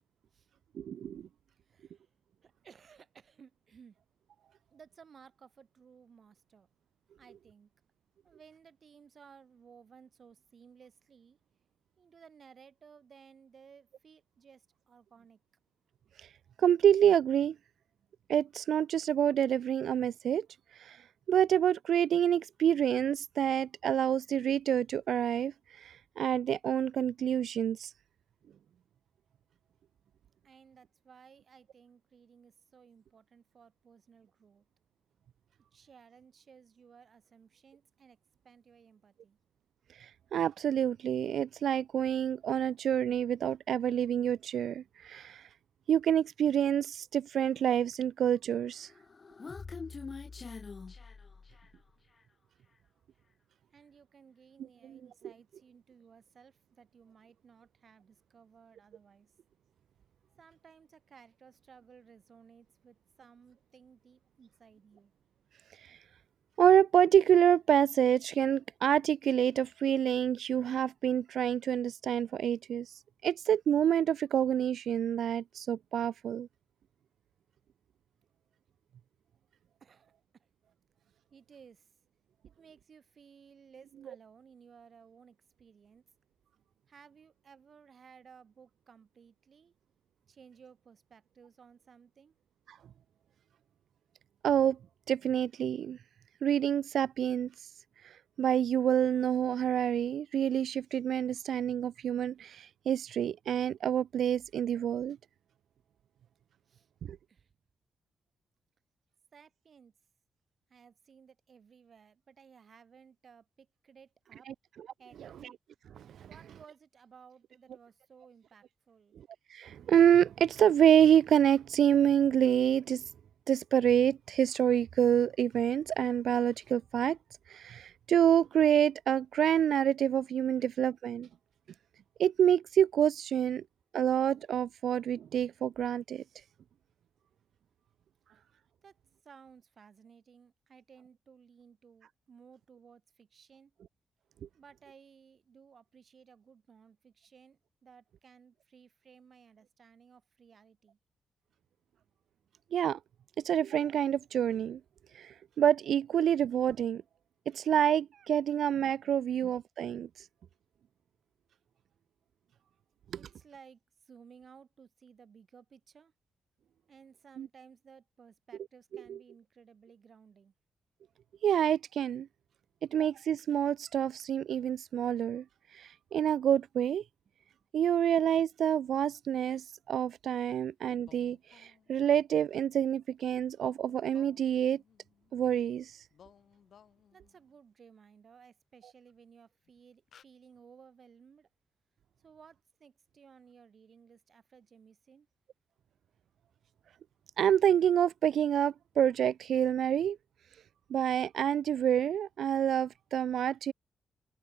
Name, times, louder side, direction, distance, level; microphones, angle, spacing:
voice 1, 0.7-1.2 16.2-16.3 16.6-17.6 18.3-20.5 20.7-27.9 40.0-45.5 45.9-48.9 65.8-66.0 66.6-76.5 92.7-92.8 94.4-94.8 95.1-96.0 96.4-97.5 98.0-105.2 107.1-107.2 114.5-114.6 116.0-116.3 119.5-123.0 123.5-127.2 127.5-131.3 132.2-133.6 133.9-136.2 152.7-153.0 153.4-154.8 155.1-157.0 157.5-160.3 167.4-167.5 169.1-169.2 171.4-172.3 172.9-175.4 175.7-177.0 177.7-184.8 185.3-186.0 197.4-200.2 200.9-203.7, right 9 dB, 80° right, 0.3 m, -27 dB
voice 2, 1.6-2.1 2.4-4.0 4.7-6.7 7.2-7.7 8.2-11.4 12.0-15.4 30.4-34.6 35.7-38.2 38.4-39.4 53.7-59.3 60.4-65.1 79.8-80.5 81.3-81.9 82.4-86.0 86.9-89.7 90.3-92.3 106.7-106.9 107.3-107.6 109.3-109.9 110.7-114.5 115.0-115.2 116.3-119.2 138.8-143.7 144.5-151.0 159.0-159.1 163.2-166.1 166.9-170.5 180.4-180.6 187.1-191.5 192.2-195.3, right 6 dB, 45° right, 5.0 m, -58 dB
Human voice, 48.8-51.8, left 4 dB, 30° left, 0.4 m, -44 dB
sound 1, 181.0-182.2 183.6-185.7 186.1-187.6 189.1-189.2 189.6-189.8 190.1-190.2, left 8 dB, 60° left, 4.5 m, -62 dB
wide cardioid pair, 155°, 0 cm